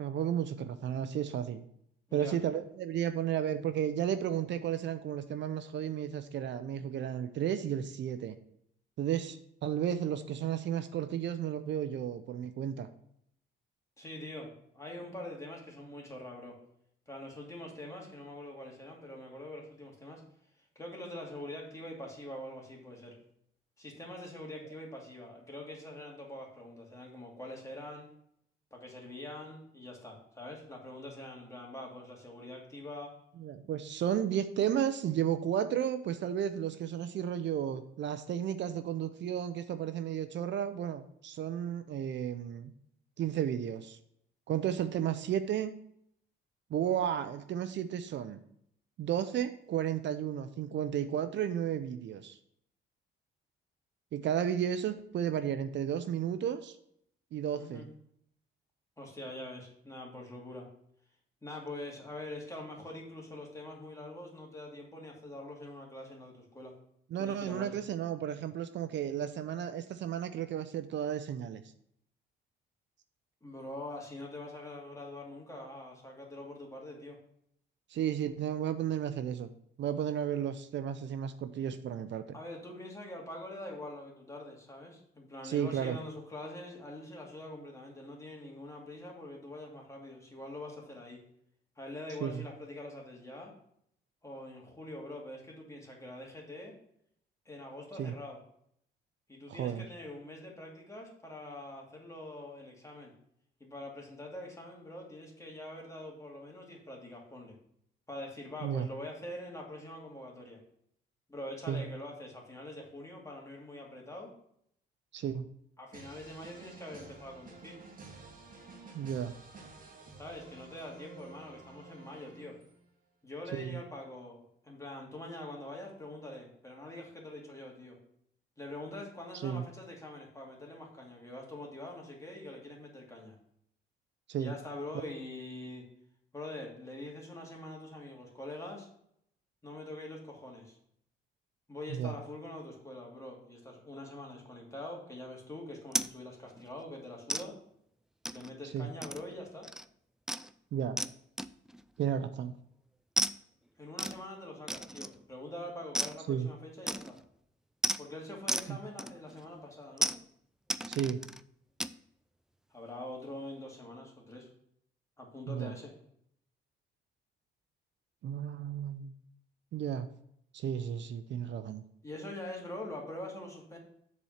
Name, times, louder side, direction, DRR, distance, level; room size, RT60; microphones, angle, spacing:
voice 1, 0.0-1.6 2.1-8.4 9.0-12.9 33.4-42.7 43.2-44.0 44.5-45.8 46.7-48.4 49.0-52.4 54.1-56.8 57.3-57.8 67.1-71.6 77.9-79.5 79.8-82.3 85.4-86.0 92.2-92.4 98.0-98.1 99.5-99.8 108.6-108.9 111.7-111.9 115.1-115.4 118.9-119.3 123.5-123.8 129.4-129.6 134.3-134.5 141.9-142.1 148.7-148.9 150.7-151.0 152.0-152.5 156.3-156.5 158.7-158.8 160.9-161.2 165.5-165.7 168.2-169.1 169.7-170.1 170.5-171.8, right 9 dB, 65° right, 10 dB, 0.6 m, -33 dB
voice 2, 14.0-16.6 17.1-20.2 20.8-23.2 23.8-28.1 28.7-33.2 57.6-57.9 59.0-60.7 61.4-66.7 67.2-67.8 73.4-77.2 82.3-91.2 91.8-93.6 94.2-96.8 97.5-98.4 99.3-103.1 103.6-107.6 108.1-110.6 111.3-114.3 115.8-117.8 120.2-122.6 123.2-128.0 128.6-133.4 134.4-135.9 136.3-138.9 139.6-140.8 141.7-147.6 148.3-149.7 153.8-157.2 158.0-160.2 162.7-164.5 165.2-165.9 172.0-173.8, left 1 dB, 15° left, -1 dB, 2.5 m, -44 dB
sound 1, 115.9-122.9, right 4 dB, 45° right, 1.8 m, -52 dB
Poker Chips, 145.9-146.1 146.5-146.7 147.3-147.5 148.2-148.5 149.0-149.3 149.6-149.8 150.3-150.5 151.0-151.1 151.4-151.8 153.2-153.4 154.0-154.2 154.7-155.2 155.9-156.2 156.9-157.2 157.8-158.0 158.5-158.7 159.0-159.5 160.0-160.2 160.7-161.4 161.8-161.9, right 1 dB, 5° right, 0.3 m, -34 dB
6.9 x 4.3 x 6.3 m, 0.70 s
cardioid pair, 90°, 20 cm